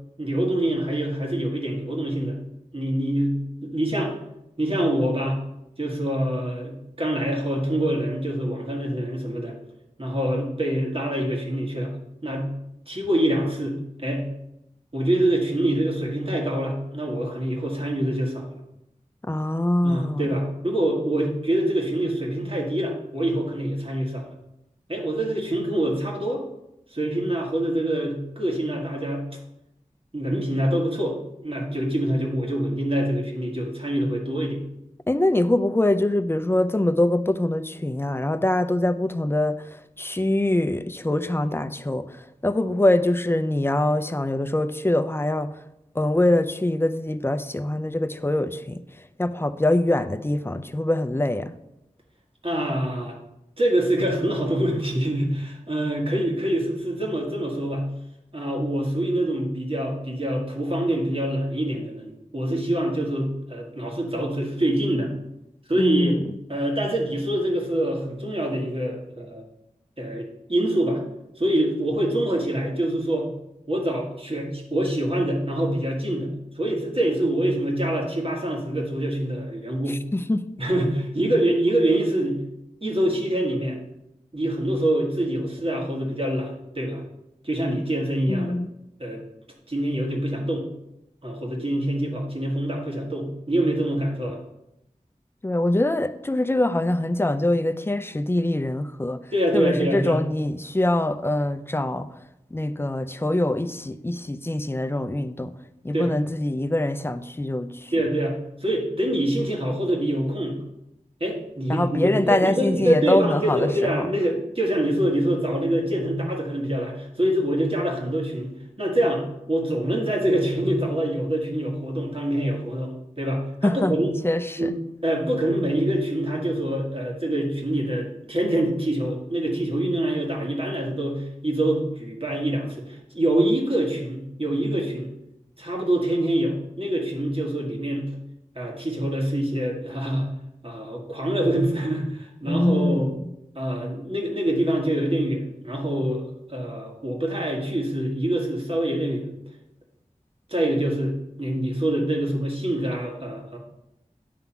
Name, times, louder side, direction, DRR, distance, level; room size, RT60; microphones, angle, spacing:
voice 1, 0.2-2.4 2.7-4.2 4.6-5.4 5.8-9.6 10.0-11.9 12.2-12.5 12.9-14.2 14.9-18.6 19.8-24.3 24.9-26.4 26.9-29.2 30.1-34.6 52.4-53.2 53.6-57.8 58.3-65.1 65.7-66.2 66.5-69.4 70.0-71.0 71.4-73.3 73.7-76.3 76.6-80.0 80.6-82.4 82.8-83.8 84.3-87.0 87.4-88.5 89.0-89.2 89.7-90.7 91.2-94.4 99.3-100.2 105.9-106.1 107.9-110.6 111.2-124.1 124.6-124.7 125.0-135.1 135.6-138.1 138.6-140.3 140.6-143.1 143.6-146.2 146.5-149.3 150.5-153.6, right 1 dB, 40° right, 0 dB, 1.8 m, -25 dB
voice 2, 19.2-20.4 35.1-45.6 45.9-51.5 65.7-66.4 79.9-80.5 88.3-88.7 95.4-99.2 99.5-102.1 102.5-105.5 105.8-108.0 111.7-114.1 123.6-123.9 124.2-124.7 142.4-143.3, left 1 dB, 15° left, 10 dB, 0.5 m, -24 dB
9.4 x 3.7 x 5.8 m, 0.86 s
wide cardioid pair, 45°, 14 cm